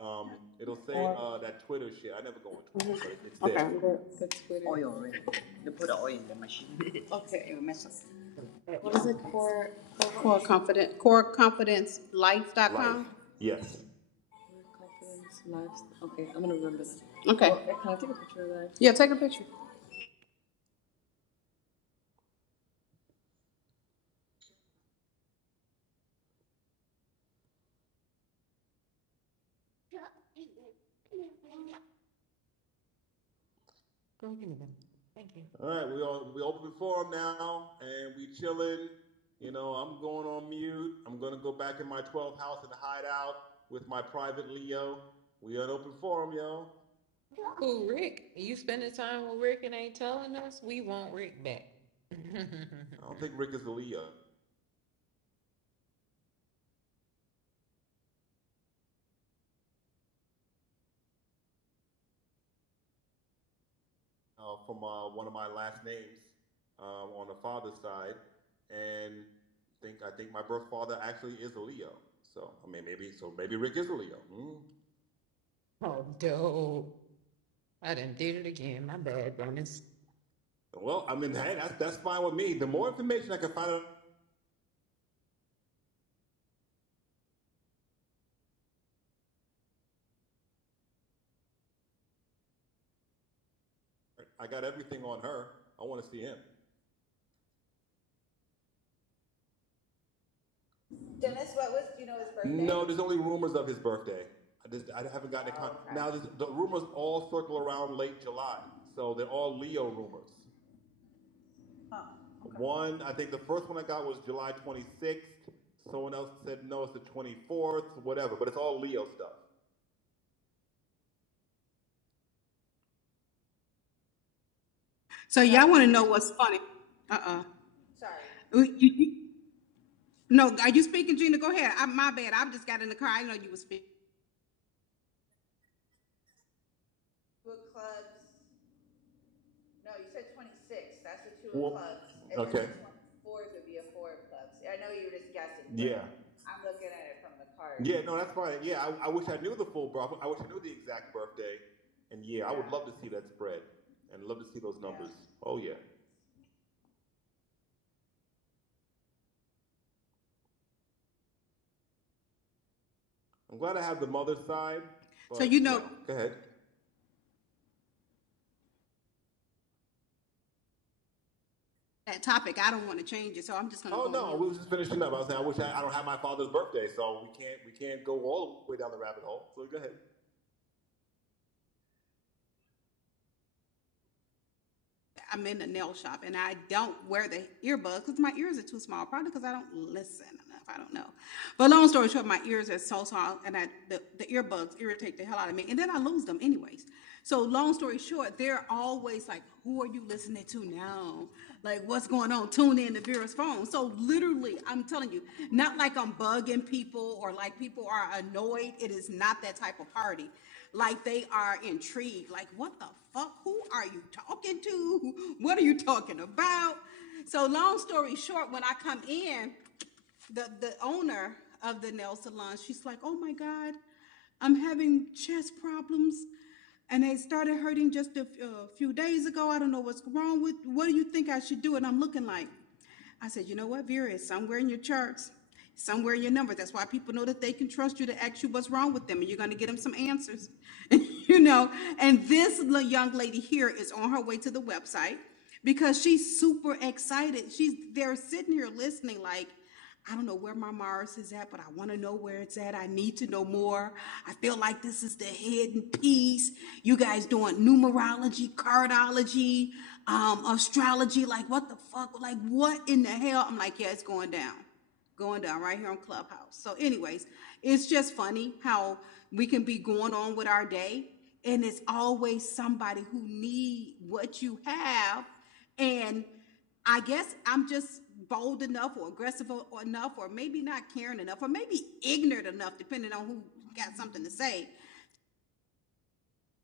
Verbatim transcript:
Um, it'll say uh, that Twitter shit. I never go on Twitter, but it's there. Okay. The Twitter. Oil, right? They put the oil in the machine. Okay. It will mess up. What is it? Core, core confidence, core confidence life dot com? Life. Yes. Core confidence life. Okay, I'm gonna remember that. Okay. Oh, can I take a picture of that? Yeah, take a picture. Go give me them. Thank you. All right, we all we open the forum now, and we chilling. You know, I'm going on mute. I'm gonna go back in my twelfth house and hide out with my private Leo. We on open forum, yo. Cool, Rick. You spending time with Rick and ain't telling us? We want Rick back. I don't think Rick is the Leo. Uh, from uh, one of my last names um, on the father's side, and think I think my birth father actually is a Leo. So I mean, maybe so maybe Rick is a Leo. Mm. Oh, dope! I done did it again. My bad, Dennis. Well, I mean, hey, that's that's fine with me. The more information I can find out. I got everything on her. I want to see him. Dennis, what was, do you know his birthday? No, there's only rumors of his birthday. I just, I haven't gotten oh, a con- okay. Now, the rumors all circle around late July. So they're all Leo rumors. Huh. Okay. One, I think the first one I got was July twenty-sixth. Someone else said, no, it's the twenty-fourth, whatever. But it's all Leo stuff. So y'all want to know what's funny? Uh-uh. Sorry. You, you, no, are you speaking, Gina? Go ahead. I, my bad. I just got in the car. I didn't know you were speaking. Book clubs. No, you said twenty-six. That's the two well, clubs. And okay. Then the twenty-fourth would be a four of clubs. I know you were just guessing. Yeah. I'm looking at it from the card. Yeah, no, that's fine. Yeah, I, I wish I knew the full birth. I wish I knew the exact birthday. And yeah, I would love to see that spread. And love to see those numbers. Yeah. Oh, yeah. I'm glad I have the mother side. But, so, you know. Yeah, go ahead. That topic, I don't want to change it, so I'm just going to. Oh, no, we were just finishing up. I was saying, I wish I, I don't have my father's birthday, so we can't, we can't go all the way down the rabbit hole. So, go ahead. I'm in the nail shop and I don't wear the earbuds because my ears are too small, probably because I don't listen enough. I don't know. But long story short, my ears are so small and I, the, the earbuds irritate the hell out of me. And then I lose them anyways. So long story short, they're always like, who are you listening to now? Like, what's going on? Tune in to Vera's phone. So literally, I'm telling you, not like I'm bugging people or like people are annoyed. It is not that type of party. Like they are intrigued. Like, what the fuck? Who are you talking to? What are you talking about? So long story short, when I come in, the, the owner of the nail salon, she's like, oh my God, I'm having chest problems. And they started hurting just a uh, few days ago. I don't know what's wrong with, what do you think I should do? And I'm looking like, I said, you know what, Vera, it's somewhere in your charts, somewhere in your numbers. That's why people know that they can trust you to ask you what's wrong with them. And you're going to get them some answers, you know. And this young lady here is on her way to the website because she's super excited. She's they're sitting here listening like, I don't know where my Mars is at, but I want to know where it's at. I need to know more. I feel like this is the hidden piece. You guys doing numerology, cardology, um, astrology. Like, what the fuck? Like, what in the hell? I'm like, yeah, it's going down. Going down right here on Clubhouse. So anyways, it's just funny how we can be going on with our day. And it's always somebody who need what you have. And I guess I'm just bold enough or aggressive enough, or maybe not caring enough, or maybe ignorant enough, depending on who got something to say.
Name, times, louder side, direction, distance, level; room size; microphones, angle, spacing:
voice 1, 0.0-2.6 3.0-3.2 3.4-3.7 12.7-12.9 13.4-13.8 24.4-24.5 35.6-38.9 39.4-43.3 43.7-45.0 45.4-46.7 53.0-54.1 64.4-66.1 66.8-68.1 68.7-69.2 69.8-72.0 72.2-74.6 80.7-83.8 94.4-95.5 95.8-96.4 102.4-104.3 104.6-108.6 109.0-110.4 112.4-115.2 115.8-119.3 141.5-141.7 142.2-142.7 145.7-146.1 147.8-151.6 152.1-153.6 154.1-155.8 163.5-164.9 165.3-166.3 173.9-179.9, right 3 dB, 10° right, 0.4 m, -37 dB
voice 2, 0.7-1.2 2.7-8.5 8.8-13.0 14.3-20.1 125.1-126.6 127.1-127.4 128.5-129.1 130.3-133.8 165.3-165.8 172.1-174.4 185.2-219.5 220.3-221.3 221.6-223.7 224.4-226.1 226.9-232.5 232.9-235.3 235.6-245.2 245.6-249.5 249.7-261.6 261.9-264.6 265.2-271.0 271.4-275.2 275.8-276.2 276.8-277.8 278.1-285.2, left 13 dB, 60° left, 0.5 m, -30 dB
voice 3, 8.4-9.1 29.9-30.1 30.4-30.7 31.1-31.8 34.2-34.8 35.2-35.5 39.4-39.6 47.3-51.6 52.1-53.3 75.8-76.9 77.8-79.8, right 12 dB, 65° right, 0.7 m, -37 dB
voice 4, 100.9-102.8 105.4-106.0 110.5-110.8 111.0-112.6 125.5-125.9 127.9-128.3 137.4-138.5 139.8-142.6 143.2-146.0 146.4-147.8 152.4-152.8 154.8-155.3, left 9 dB, 85° left, 1.0 m, -43 dB
9.0 x 8.7 x 4.7 m
supercardioid pair, 90°, 45 cm